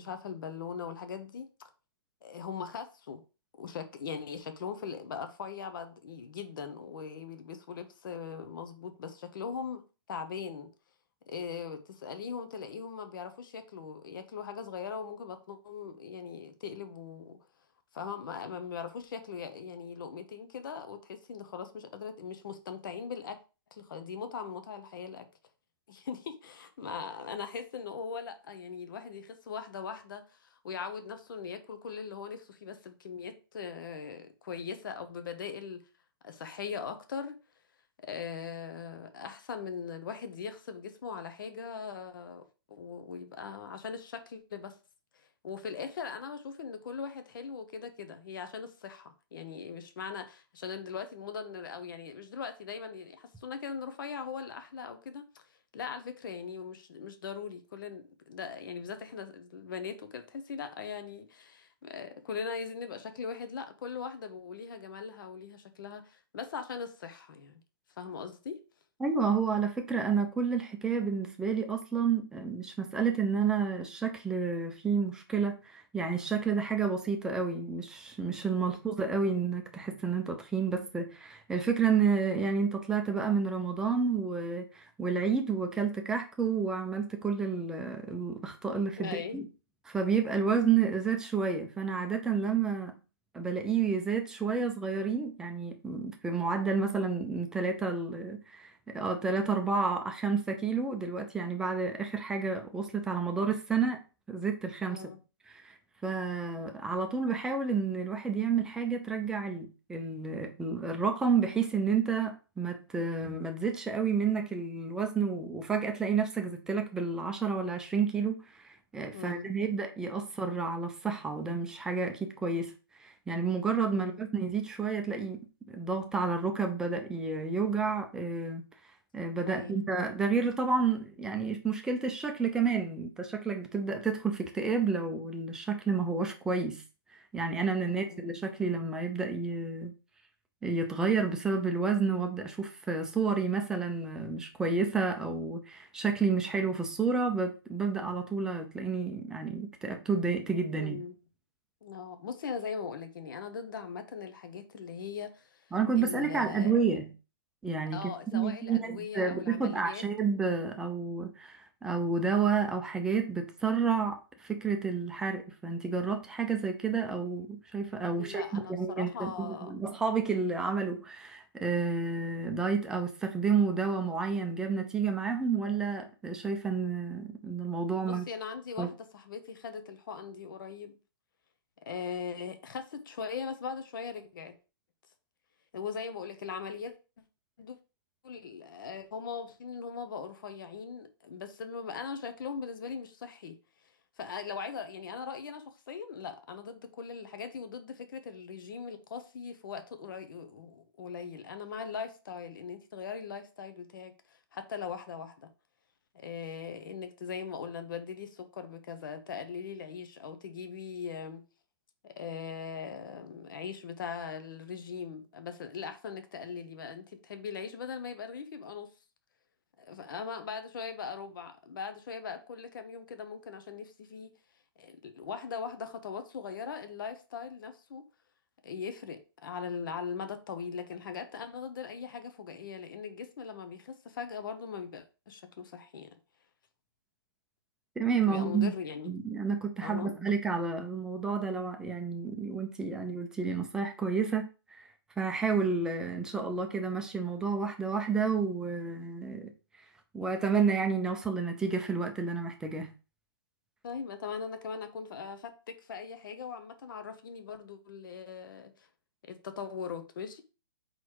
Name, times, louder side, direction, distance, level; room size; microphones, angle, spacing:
voice 1, 0.0-1.5 2.2-3.2 3.6-9.8 10.1-10.7 11.3-17.4 17.9-23.4 23.7-25.3 25.9-35.8 36.2-37.4 38.0-44.8 45.4-55.4 55.7-67.6 68.0-68.6 78.6-78.8 89.0-89.4 104.9-105.2 119.1-119.7 123.9-124.2 129.5-129.9 137.8-138.3 150.7-151.2 151.8-155.7 156.0-156.9 157.9-160.0 168.2-169.7 178.0-181.0 181.9-184.6 185.7-186.9 187.6-187.8 188.2-193.6 194.2-205.5 206.1-211.4 212.0-218.9 219.8-224.3 224.8-228.1 228.6-236.1 238.2-239.1 239.8-240.1 253.8-258.9 259.2-260.4, left 6 dB, 55° left, 1.0 m, -40 dB
voice 2, 69.0-89.5 89.9-92.9 93.3-104.0 104.3-105.1 105.5-105.8 106.0-122.7 123.0-128.6 129.1-136.8 137.3-139.9 140.6-151.0 155.7-157.1 157.6-178.3 178.8-178.9 238.0-238.7 239.1-244.9 245.2-249.5 250.1-252.9, right 5 dB, 5° right, 0.6 m, -30 dB
4.8 x 4.1 x 4.7 m
hypercardioid pair, 155°, 13 cm